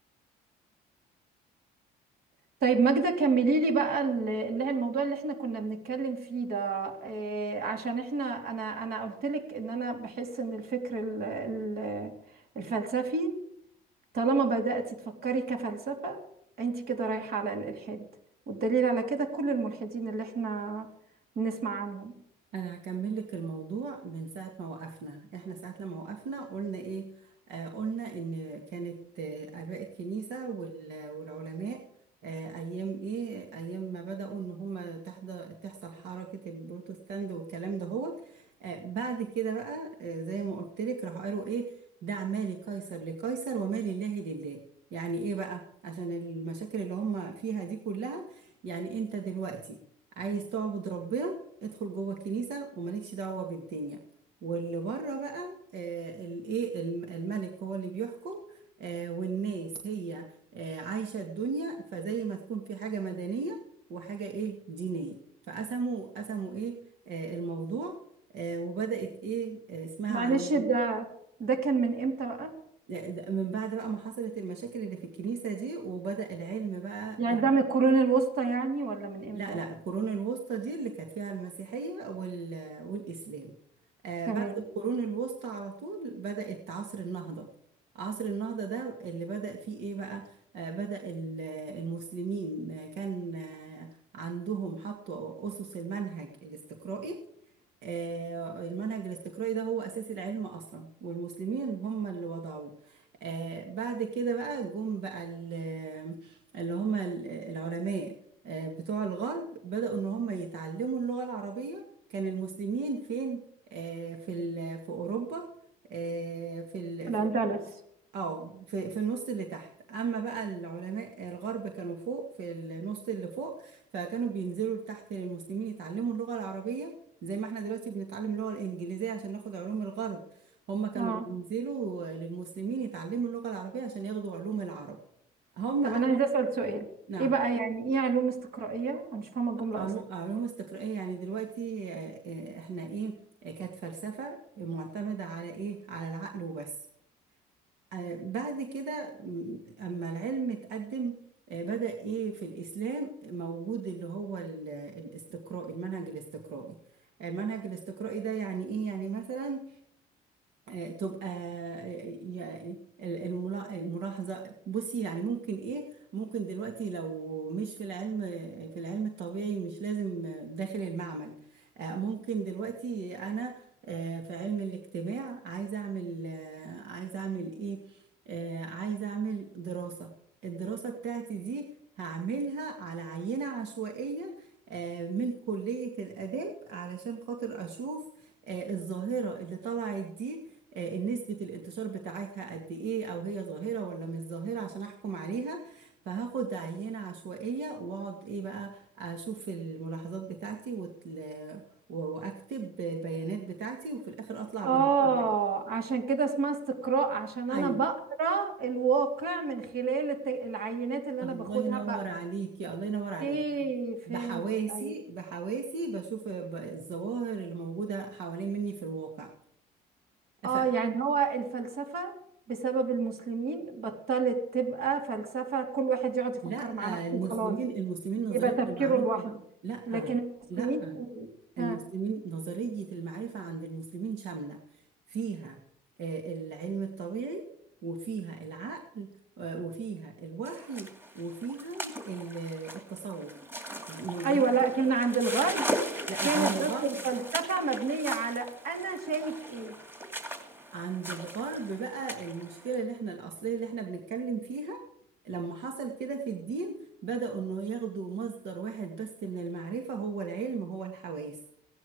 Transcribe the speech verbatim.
طيب ماجدة، كملي لي بقى ال- اللي هي الموضوع اللي احنا كنا بنتكلم فيه ده. إيه، عشان احنا انا انا قلت لك ان انا بحس ان الفكر ال- ال- الفلسفي، طالما بدأتي تفكري كفلسفة انت كده رايحة على الإلحاد. والدليل على كده كل الملحدين اللي احنا بنسمع عنهم. انا هكمل لك الموضوع من ساعه ما وقفنا. احنا ساعه لما وقفنا قلنا ايه؟ آه قلنا ان كانت آه اباء الكنيسه وال- والعلماء آه ايام ايه ايام ما بداوا ان هم تحضر تحصل حركه البروتستانت والكلام ده. هو آه بعد كده بقى آه زي ما قلت لك راح قالوا ايه؟ دع ما لقيصر لقيصر وما لله لله. يعني ايه بقى؟ عشان المشاكل اللي هم فيها دي كلها. يعني انت دلوقتي عايز تعبد ربنا، ادخل جوه الكنيسه ومالكش دعوه بالدنيا. واللي بره بقى آه الايه الم- الملك هو اللي بيحكم. آه والناس هي آه عايشه الدنيا، فزي ما تكون في حاجه مدنيه وحاجه ايه دينيه. فقسموا قسموا ايه آه الموضوع. آه وبدات ايه آه اسمها معلش، علمانيه. ده ده كان من امتى بقى؟ ده- ده من بعد بقى ما حصلت المشاكل اللي في الكنيسه دي، وبدا العلم بقى. يعني ده من القرون الوسطى يعني ولا من لا امتى؟ لا، القرون الوسطى دي اللي كانت فيها المسيحية وال- والإسلام. آه بعد تمام. القرون الوسطى على طول بدأت عصر النهضة. عصر النهضة ده اللي بدأ فيه إيه بقى؟ آه بدأ ال- المسلمين آه، كان آه، عندهم حطوا أسس المنهج الاستقرائي. آه، المنهج الاستقرائي ده هو أساس العلم أصلا، والمسلمين هم اللي وضعوه. آه، بعد كده بقى جم بقى ال- اللي هم ال- العلماء آه، بتوع الغرب، بدأوا إن هم يتعلموا اللغة العربية. كان المسلمين فين؟ آه، في ال- في أوروبا. آه، في ال- في الأندلس. اه في في النص اللي تحت. اما بقى العلماء الغرب كانوا فوق في النص اللي فوق، فكانوا بينزلوا تحت للمسلمين يتعلموا اللغة العربية زي ما احنا دلوقتي بنتعلم اللغة الإنجليزية عشان ناخد علوم الغرب. هم كانوا اه. بينزلوا للمسلمين يتعلموا اللغة العربية عشان ياخدوا علوم العرب. هم طب انا عايزه اسال سؤال، ايه نعم. بقى يعني ايه علوم استقرائيه؟ انا مش فاهمه الجمله اصلا. علوم علوم استقرائية يعني دلوقتي آه، آه، احنا ايه آه، كانت فلسفة معتمدة على ايه؟ على العقل وبس. آه، بعد كده م، اما العلم اتقدم آه، بدأ ايه في الاسلام موجود اللي هو ال- الاستقراء، المنهج الاستقرائي. المنهج الاستقرائي ده يعني ايه؟ يعني مثلا آه، تبقى آه، يعني الملا- الملاحظة. بصي يعني ممكن ايه ممكن دلوقتي لو مش في العلم في العلم الطبيعي مش لازم داخل المعمل. آه، ممكن دلوقتي انا آه، في علم الاجتماع عايزه اعمل آه، عايزه اعمل ايه آه، عايزه اعمل دراسة. الدراسة بتاعتي دي هعملها على عينة عشوائية آه، من كلية الآداب علشان خاطر أشوف آه، الظاهرة اللي طلعت دي آه، نسبة الانتشار بتاعتها قد ايه، او هي ظاهرة ولا مش ظاهرة عشان احكم عليها. فهاخد عينة عشوائية واقعد ايه بقى اشوف الملاحظات بتاعتي وتل- واكتب البيانات بتاعتي وفي الاخر اطلع بنتيجة. اه، عشان كده اسمها استقراء، عشان انا ايوه، بقرا الواقع من خلال الت- العينات اللي انا الله باخدها ينور بقى. عليكي، الله ينور عليكي. ايه، فهمت، ايوه. بحواسي بحواسي بشوف ب- الظواهر اللي موجودة حوالين مني في الواقع. اه، يعني هو الفلسفة بسبب المسلمين بطلت تبقى فلسفة كل واحد يقعد يفكر مع لا، نفسه وخلاص، المسلمين المسلمين يبقى نظريه تفكيره المعرفه. لوحده. لا لكن المسلمين، لا، ها. المسلمين نظريه المعرفه عند المسلمين شامله. فيها آه، العلم الطبيعي، وفيها العقل، آه، وفيها الوحي، وفيها ال- التصوف. ايوه، نظريه. لكن عند الغرب لا، عند كانت بس الغرب. الفلسفة مبنية على انا شايف ايه. عند الغرب بقى المشكلة اللي احنا الأصلية اللي احنا بنتكلم فيها، لما حصل كده في الدين بدأوا انه ياخدوا مصدر واحد بس من المعرفة، هو العلم، هو الحواس.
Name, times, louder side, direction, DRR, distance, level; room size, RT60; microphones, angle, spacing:
voice 1, 2.6-12.1 12.6-13.4 14.1-15.0 15.2-16.2 16.6-18.1 18.5-20.9 21.4-22.1 70.1-71.1 71.4-72.5 77.2-79.6 84.3-84.6 117.1-117.6 131.0-131.3 135.8-136.9 137.2-139.9 204.6-212.0 213.2-214.4 214.7-214.9 220.4-222.1 222.5-227.6 228.3-229.4 229.9-230.2 230.6-231.3 231.6-231.8 244.2-245.7 246.2-246.7 247.0-249.7, right 4 dB, 65° right, 3 dB, 3.6 m, -29 dB
voice 2, 22.5-31.8 32.2-44.6 44.9-49.8 50.2-54.0 54.4-63.6 63.9-65.2 65.5-66.8 67.1-68.0 68.3-70.7 72.9-77.4 79.3-83.5 84.0-84.4 84.8-87.5 87.9-97.2 97.8-108.2 108.4-113.5 113.7-115.5 115.9-117.3 118.1-126.9 127.2-135.0 135.6-136.0 137.1-137.3 139.7-146.8 147.9-151.2 151.5-156.8 157.2-159.8 160.7-180.1 180.4-205.3 207.5-207.8 211.2-213.4 214.1-219.3 220.4-220.7 226.4-229.2 229.6-230.1 230.5-231.0 231.6-235.6 236.0-237.4 237.8-243.3 243.9-244.4 246.1-247.0 250.7-254.8 255.2-261.4, right 5 dB, 80° right, 3 dB, 2.1 m, -35 dB
sound 1, 240.5-252.7, right 1 dB, 15° right, 2.6 m, -37 dB
16.5 x 10.5 x 5.0 m, 0.71 s
cardioid pair, 110°, 17 cm